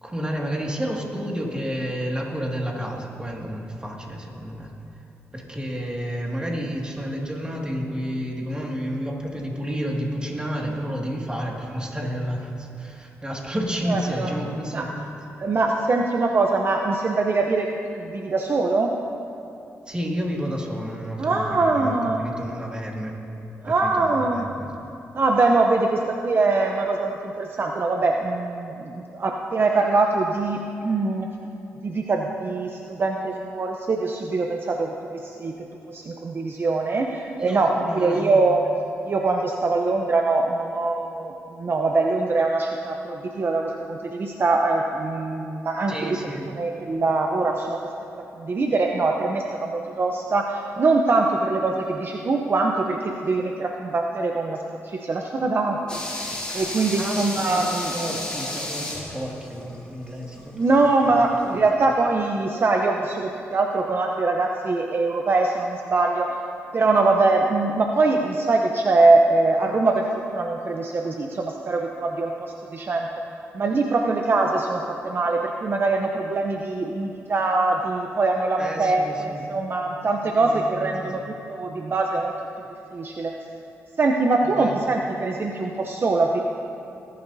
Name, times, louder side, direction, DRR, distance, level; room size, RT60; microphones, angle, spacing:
voice 1, 0.0-4.7 5.3-14.9 19.9-23.1 23.7-24.7 37.4-38.3 45.9-46.5 56.9-61.2 78.6-79.4 80.2-80.7 81.0-81.3 84.4-84.7, equal, 15° right, -1 dB, 2.0 m, -31 dB
voice 2, 13.9-14.3 14.7-14.9 15.4-18.9 21.2-22.3 23.6-24.5 25.1-31.3 31.8-35.5 35.9-38.7 39.0-46.2 46.5-47.8 48.4-56.0 56.5-57.9 60.5-66.3 66.7-70.0 70.3-73.1 73.5-82.3 82.9-83.3 84.0-86.4, right 3 dB, 45° right, 1 dB, 0.7 m, -23 dB
sound 1, 55.9-60.9 61.2-61.3, left 1 dB, 20° left, 2.9 m, -32 dB
19.0 x 11.0 x 2.7 m, 2.7 s
cardioid pair, 75°, 5 cm